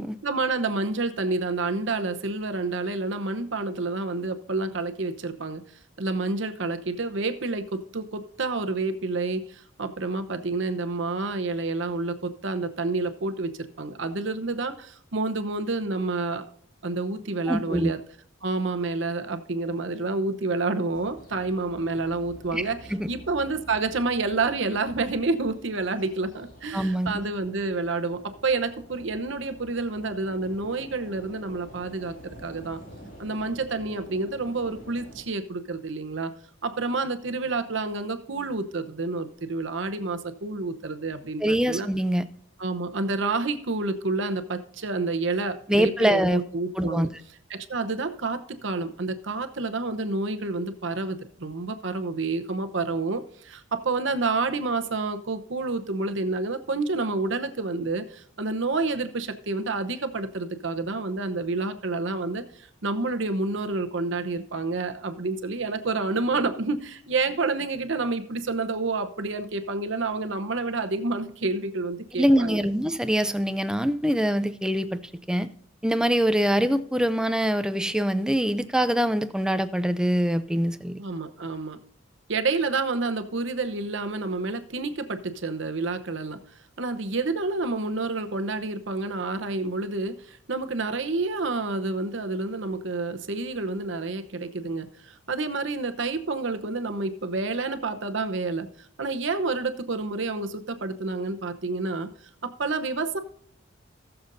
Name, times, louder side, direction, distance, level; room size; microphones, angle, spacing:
voice 1, 0.2-5.6 6.0-16.4 16.8-18.0 18.4-32.1 32.4-32.8 33.2-36.3 36.6-41.9 42.6-47.1 47.5-72.6 81.0-81.8 82.3-86.4 86.8-102.1 102.4-103.2, right 3 dB, 65° right, 0.9 m, -29 dB
voice 2, 17.5-17.9 22.5-22.6 22.9-23.1 26.7-27.3 41.4-42.3 45.7-46.4 46.8-47.1 72.2-75.0 75.3-75.5 75.8-81.0, equal, 5° right, 0.4 m, -24 dB
sound 1, 20.9-35.2, equal, 40° left, 2.4 m, -48 dB
19.0 x 6.9 x 2.6 m
head